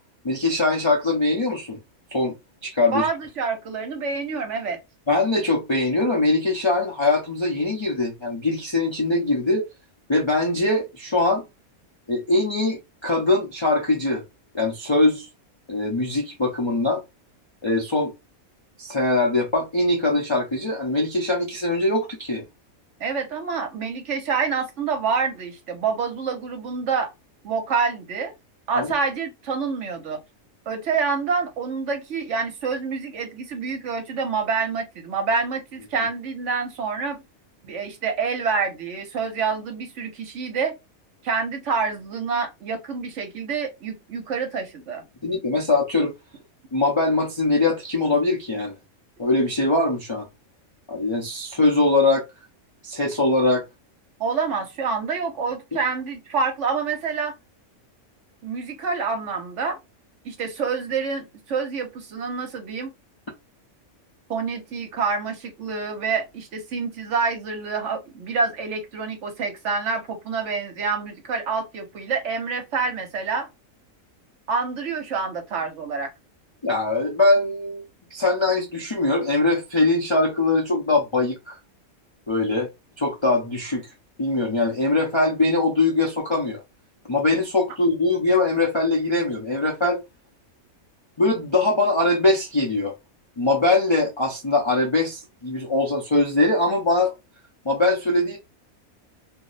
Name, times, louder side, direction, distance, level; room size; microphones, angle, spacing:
voice 1, 0.2-1.8 2.1-2.4 2.6-3.1 5.1-9.7 10.1-11.4 12.1-14.2 14.5-15.3 15.7-17.0 17.6-18.1 18.8-22.4 28.7-28.9 45.2-46.1 46.7-48.7 49.2-50.3 50.9-52.2 52.8-53.6 76.6-77.8 78.1-81.6 82.3-82.7 83.0-83.9 84.2-86.6 87.1-90.0 91.2-92.9 93.4-97.1 97.6-98.4, left 2 dB, 40° left, 0.4 m, -22 dB
voice 2, 2.9-4.8 23.0-27.1 27.4-28.3 28.7-30.2 30.7-37.2 37.6-40.7 41.2-45.0 54.2-57.3 58.4-59.8 60.2-62.9 64.3-73.5 74.5-76.1, right 5 dB, 60° right, 1.0 m, -27 dB
2.6 x 2.0 x 3.8 m
omnidirectional pair, 1.5 m